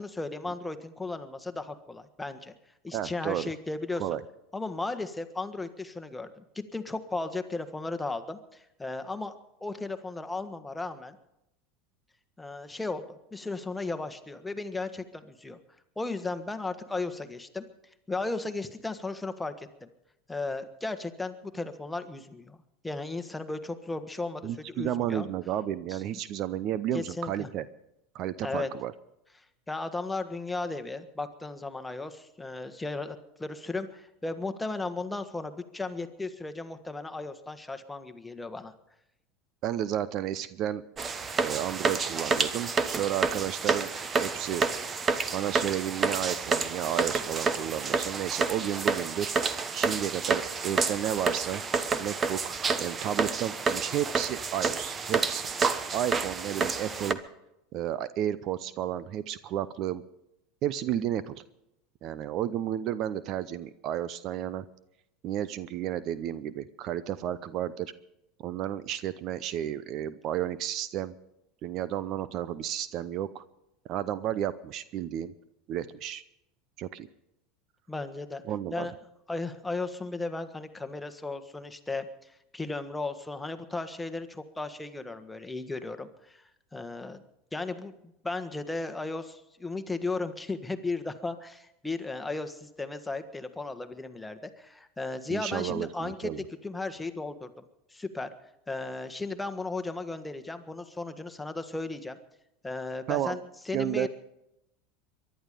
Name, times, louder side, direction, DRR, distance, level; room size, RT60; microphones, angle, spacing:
voice 1, 0.0-2.5 2.8-4.1 4.5-9.3 9.6-11.2 12.4-15.6 16.0-17.6 18.1-19.9 20.3-22.6 22.8-25.3 25.9-26.2 26.9-27.5 28.4-28.7 29.7-38.7 77.9-78.4 78.7-78.9 79.3-82.1 82.5-86.4 86.7-87.2 87.5-87.9 88.2-96.3 96.6-97.6 97.9-98.3 98.7-102.2 102.6-103.4 103.6-104.1, left 3 dB, 10° left, 8 dB, 1.5 m, -35 dB
voice 2, 2.9-3.5 4.0-4.2 24.4-27.7 28.1-28.9 39.6-40.8 41.4-43.9 44.2-44.6 45.3-49.3 49.7-51.6 52.0-55.5 55.9-57.2 57.7-60.0 60.6-61.4 62.0-64.6 65.2-67.9 68.4-71.1 71.6-73.4 73.9-75.3 75.7-76.2 76.8-77.1 78.5-78.9 95.3-96.4 103.1-103.4 103.7-104.1, right 11 dB, 50° right, 16 dB, 0.7 m, -32 dB
sound 1, 41.0-57.1, right 4 dB, 30° right, 1.2 m, -29 dB
23.5 x 11.5 x 5.2 m, 0.84 s
hypercardioid pair, 85°, 0 cm